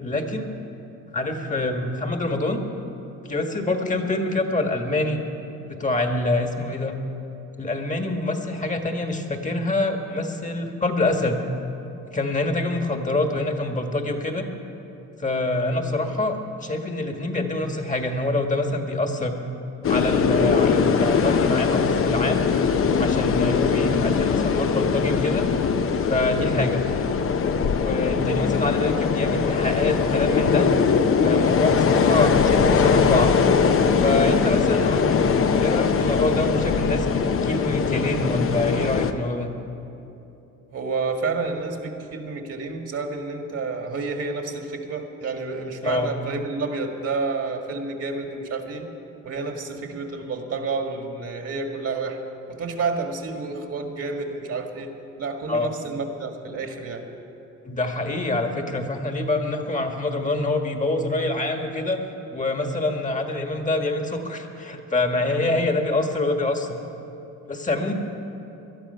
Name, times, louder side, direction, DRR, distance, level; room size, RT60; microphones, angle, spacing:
voice 1, 0.0-0.5 1.1-2.6 3.3-5.2 5.7-7.0 7.6-11.4 12.1-14.5 15.2-19.3 19.9-22.4 23.0-25.5 26.1-26.8 27.8-30.7 31.2-33.3 34.0-35.2 35.6-39.5 45.8-46.1 55.5-55.7 57.7-62.0 62.3-66.8 67.5-67.9, left 2 dB, 25° left, 4 dB, 1.7 m, -25 dB
sound 1, 19.8-39.1, left 6 dB, 45° left, 0.8 m, -21 dB
voice 2, 40.7-48.9 49.2-52.2 52.5-54.9 55.2-57.0, right 4 dB, 55° right, 4 dB, 1.8 m, -29 dB
19.0 x 12.0 x 5.6 m, 2.9 s
cardioid pair, 90°, 30 cm